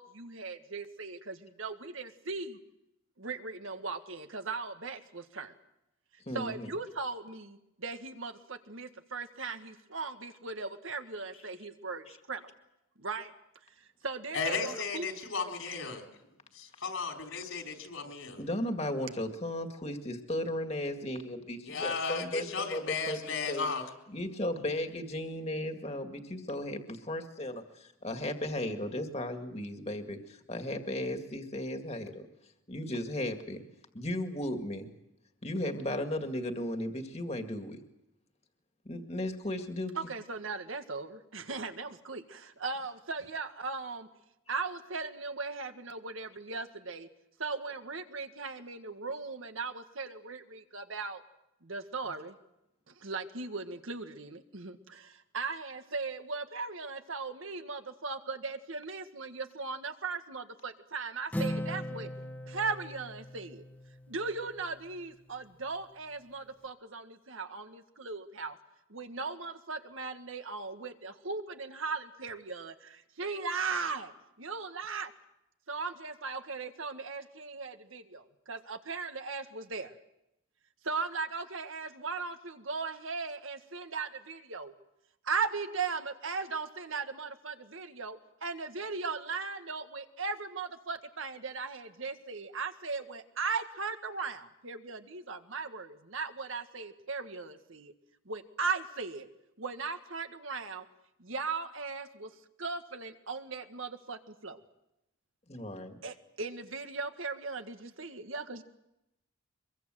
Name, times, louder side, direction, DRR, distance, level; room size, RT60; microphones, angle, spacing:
voice 1, 0.0-2.6 3.2-5.5 6.3-12.5 13.0-13.3 13.8-15.1 39.9-44.1 44.5-47.1 47.4-51.2 51.6-52.3 52.9-62.1 62.5-63.6 64.1-68.6 68.9-75.1 75.7-80.0 80.8-84.7 85.2-97.9 98.2-99.3 99.6-100.8 101.2-102.3 102.6-104.6 106.0-108.6, right 4 dB, 75° right, 7 dB, 1.7 m, -38 dB
voice 2, 6.3-6.7 18.4-23.2 23.5-23.7 24.1-32.3 32.7-33.6 33.9-34.9 35.4-37.8 38.9-39.9 105.5-106.0, left 1 dB, 30° left, 6 dB, 2.1 m, -35 dB
voice 3, 14.3-16.0 16.5-18.4 21.6-23.8, left 5 dB, 75° left, 2 dB, 4.2 m, -35 dB
Acoustic guitar, 61.3-65.0, left 1 dB, 10° left, 1.2 m, -39 dB
24.5 x 22.5 x 7.7 m, 0.88 s
head